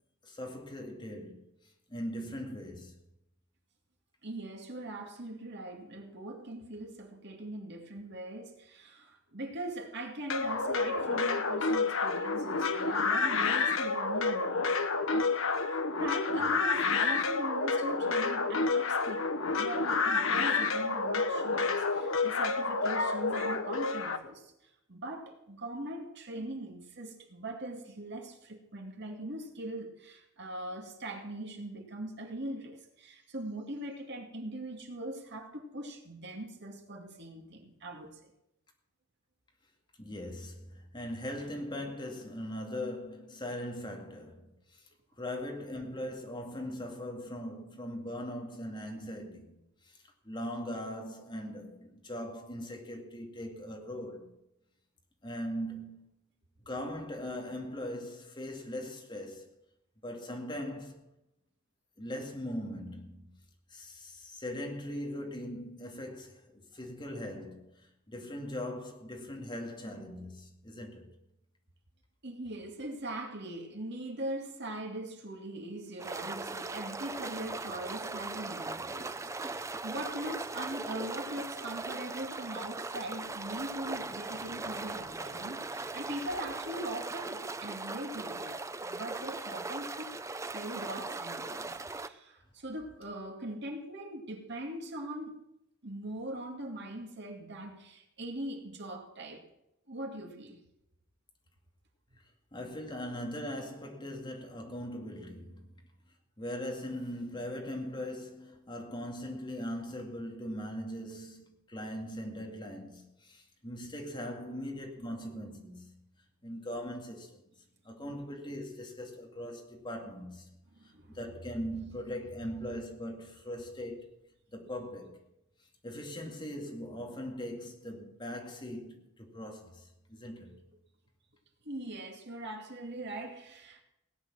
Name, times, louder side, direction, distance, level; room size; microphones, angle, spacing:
voice 1, 0.2-1.4 1.9-2.9 16.4-16.5 26.3-26.5 40.0-44.9 45.2-54.3 55.2-56.1 56.7-59.5 60.0-61.0 62.0-63.3 63.7-71.1 102.5-105.7 106.4-116.0 116.4-117.4 117.8-120.5 120.8-124.2 124.5-125.2 125.8-130.6, left 1 dB, 20° left, 2.2 m, -40 dB
voice 2, 4.2-15.3 15.6-38.3 72.2-95.4 95.8-99.4 99.9-100.6 120.7-121.2 131.6-133.8, right 1 dB, 55° right, 2.4 m, -41 dB
Getting rid of it, 10.3-24.2, left 4 dB, 65° left, 1.2 m, -29 dB
sound 1, 76.0-92.1, right 3 dB, 15° right, 0.5 m, -39 dB
17.5 x 9.7 x 6.3 m
head